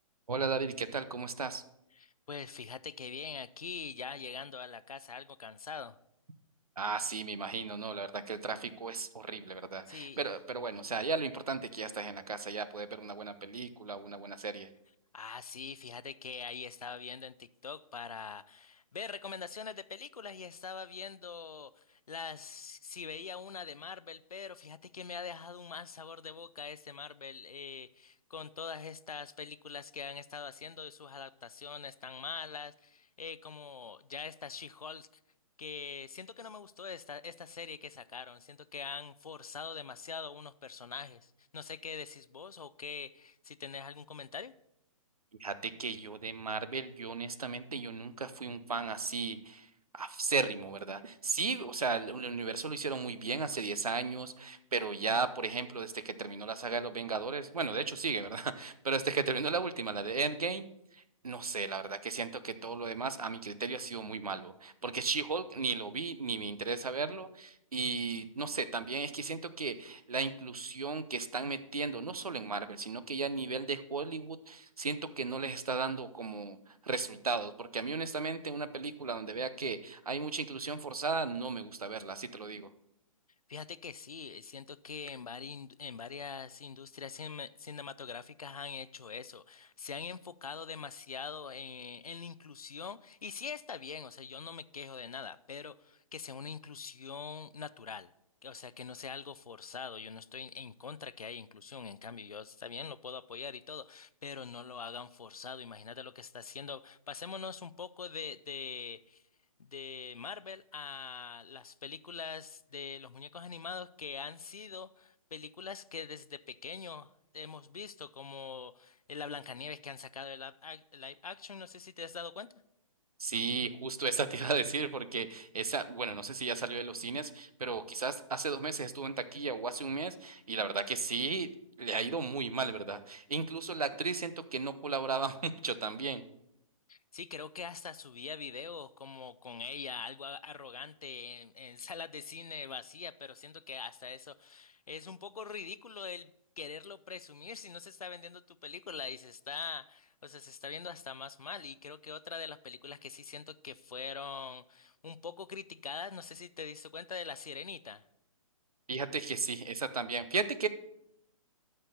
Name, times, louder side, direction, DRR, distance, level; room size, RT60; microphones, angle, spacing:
voice 1, 0.3-1.6 6.8-14.7 45.4-49.7 49.9-60.7 60.9-82.7 123.2-131.5 131.8-136.2 158.9-160.7, right 4 dB, 85° right, 14 dB, 0.7 m, -35 dB
voice 2, 2.0-6.0 9.9-10.2 15.1-35.1 35.6-44.5 83.5-98.1 98.4-109.2 109.6-122.5 136.9-146.3 146.6-158.0, left 6 dB, 85° left, 16 dB, 0.5 m, -43 dB
12.5 x 4.4 x 5.2 m, 0.80 s
figure-of-eight pair, 130°, 18 cm